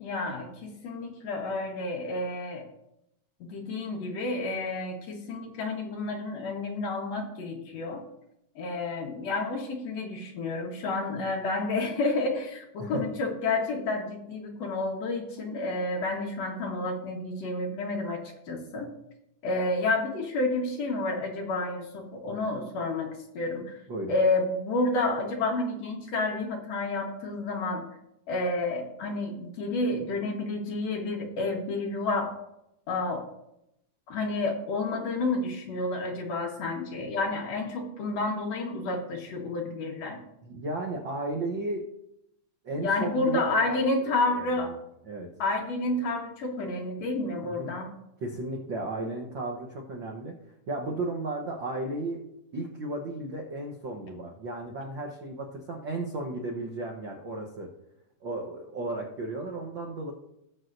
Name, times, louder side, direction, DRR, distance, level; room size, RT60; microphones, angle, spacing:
voice 1, 0.0-2.6 3.4-8.0 8.6-18.2 18.5-18.9 19.4-23.8 24.1-27.8 28.3-32.4 32.9-33.2 34.1-40.2 42.8-44.7 45.4-47.9, left 2 dB, 60° left, 0 dB, 2.3 m, -30 dB
voice 2, 40.4-41.8 42.6-44.5 45.0-45.3 47.4-47.7 48.2-50.3 50.7-52.2 52.5-57.7 58.2-60.1, right 2 dB, 65° right, 1 dB, 1.2 m, -34 dB
18.5 x 6.6 x 2.6 m, 0.81 s
omnidirectional pair, 3.6 m